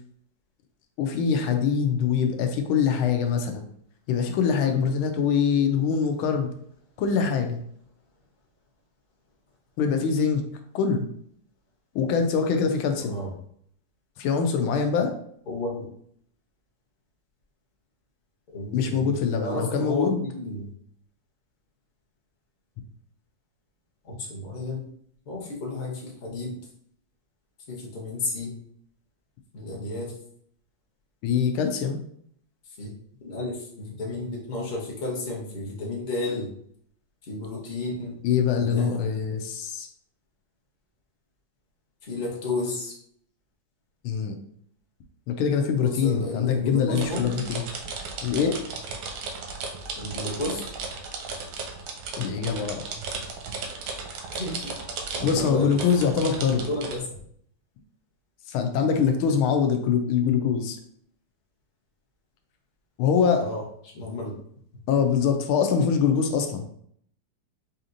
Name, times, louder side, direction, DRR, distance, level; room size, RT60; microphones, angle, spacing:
voice 1, 1.0-3.6 4.1-6.5 7.0-7.6 9.8-10.4 10.7-11.1 11.9-13.1 14.2-15.1 18.7-20.2 31.2-32.0 38.2-39.9 44.0-44.4 45.3-47.6 48.2-48.6 52.2-52.8 55.2-56.7 58.5-60.8 63.0-63.5 64.9-66.7, left 6 dB, 85° left, 5 dB, 1.5 m, -24 dB
voice 2, 15.5-15.8 18.5-20.7 24.0-24.8 25.3-26.5 27.7-28.6 29.5-30.1 32.8-32.9 33.2-36.5 37.3-38.2 38.6-39.0 42.1-42.9 45.8-47.4 50.0-50.6 54.3-54.7 55.1-55.8 56.7-57.1 63.4-63.6 63.9-64.3, left 2 dB, 60° left, -3 dB, 0.5 m, -32 dB
sound 1, 46.9-57.0, right 4 dB, 90° right, 1.6 m, -35 dB
4.9 x 2.8 x 2.5 m, 0.66 s
omnidirectional pair, 2.2 m